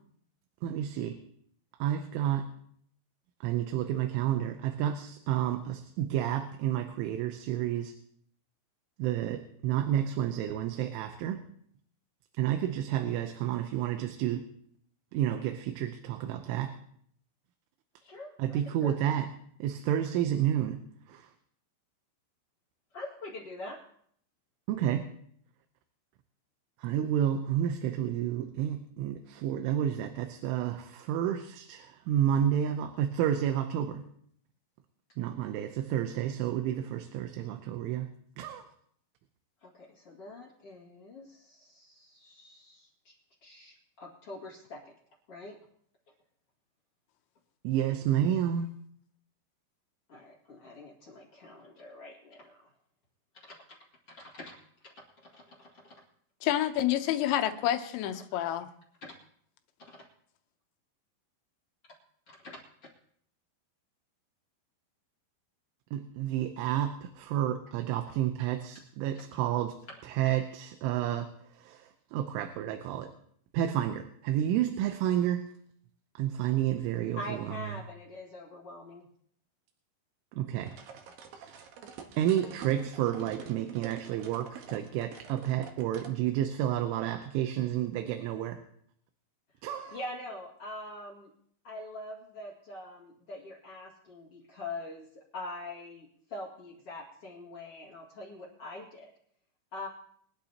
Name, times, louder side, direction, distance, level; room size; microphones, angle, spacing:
voice 1, 0.6-1.2 1.8-2.5 3.4-7.9 9.0-11.4 12.4-14.4 15.1-16.7 18.4-19.3 19.6-20.8 21.1-21.3 24.7-25.0 26.8-34.0 35.2-38.1 38.4-38.6 47.6-48.7 65.9-69.7 70.1-71.3 71.6-73.1 73.5-75.5 76.2-77.6 80.3-80.7 81.3-81.5 82.2-88.6 89.6-90.0, right 11 dB, 85° right, 3.3 m, -30 dB
voice 2, 18.0-18.9 22.9-23.8 39.6-43.1 43.4-44.9 45.3-45.6 50.1-52.7 53.3-53.8 54.1-54.6 54.8-56.0 59.0-59.1 59.8-60.1 62.3-62.6 77.2-79.0 89.9-91.3 91.6-95.1 95.3-99.1 99.7-99.9, left 2 dB, 45° left, 2.1 m, -44 dB
voice 3, 56.4-58.7, left 12 dB, 80° left, 3.1 m, -28 dB
sound 1, 80.7-86.1, right 7 dB, 65° right, 2.5 m, -46 dB
22.5 x 11.5 x 2.9 m
omnidirectional pair, 5.5 m